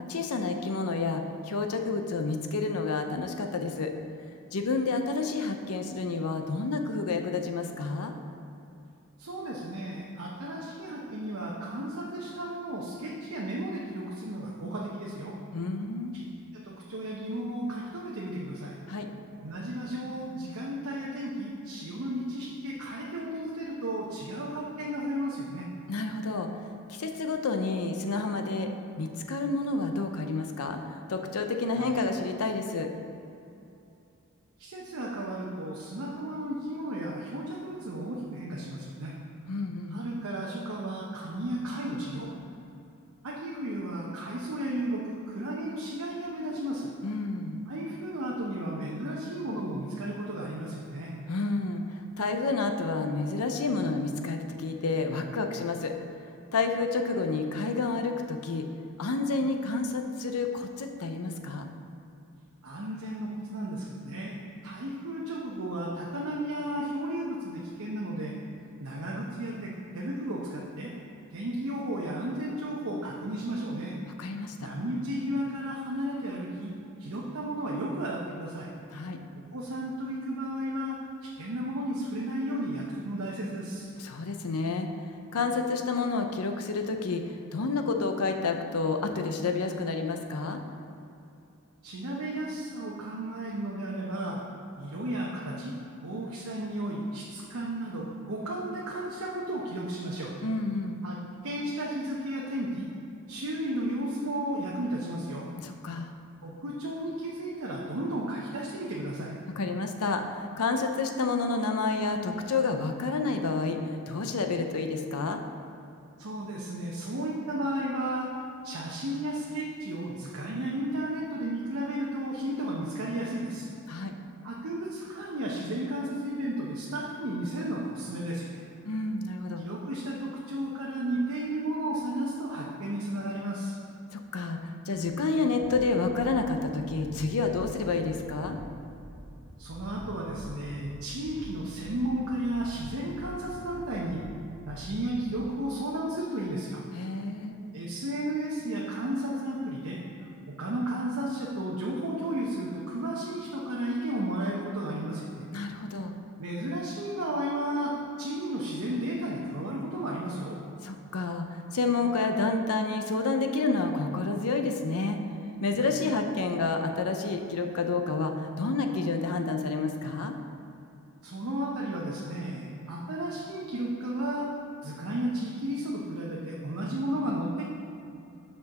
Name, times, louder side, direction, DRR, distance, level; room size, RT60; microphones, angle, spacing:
voice 1, 0.1-3.9 4.5-8.1 15.5-16.2 18.9-19.1 25.9-26.5 26.9-28.7 29.0-30.8 31.1-32.9 39.5-40.0 47.0-47.6 51.3-55.9 56.5-58.7 59.0-61.7 74.2-74.7 78.9-79.2 84.0-84.9 85.3-87.2 87.5-90.6 100.4-101.0 105.6-106.1 109.6-113.8 114.1-115.4 123.9-124.1 128.8-129.6 134.1-134.6 134.9-138.6 146.9-147.5 155.5-156.2 160.8-165.2 165.6-170.4, left 3 dB, 90° left, 5 dB, 0.7 m, -29 dB
voice 2, 9.2-15.3 16.1-16.2 16.5-18.7 19.4-25.7 31.8-32.0 34.6-39.1 39.9-42.3 43.2-46.9 47.7-51.1 62.6-64.3 64.6-68.3 68.8-70.9 71.3-73.9 74.6-76.7 77.0-78.7 79.3-81.0 81.2-83.9 91.8-94.4 94.8-95.7 96.0-100.3 101.0-101.2 101.4-102.9 103.3-105.5 106.4-109.3 116.2-118.3 118.6-123.7 124.4-128.5 129.6-133.7 139.6-144.2 144.6-146.8 147.7-150.0 150.5-155.4 156.4-157.9 158.2-160.6 165.8-166.0 171.2-174.5 174.8-177.6, right 1 dB, 80° right, -4 dB, 0.9 m, -33 dB
sound 1, 135.6-145.3, equal, 5° right, 0.6 m, -46 dB
6.9 x 4.5 x 6.4 m, 2.7 s
head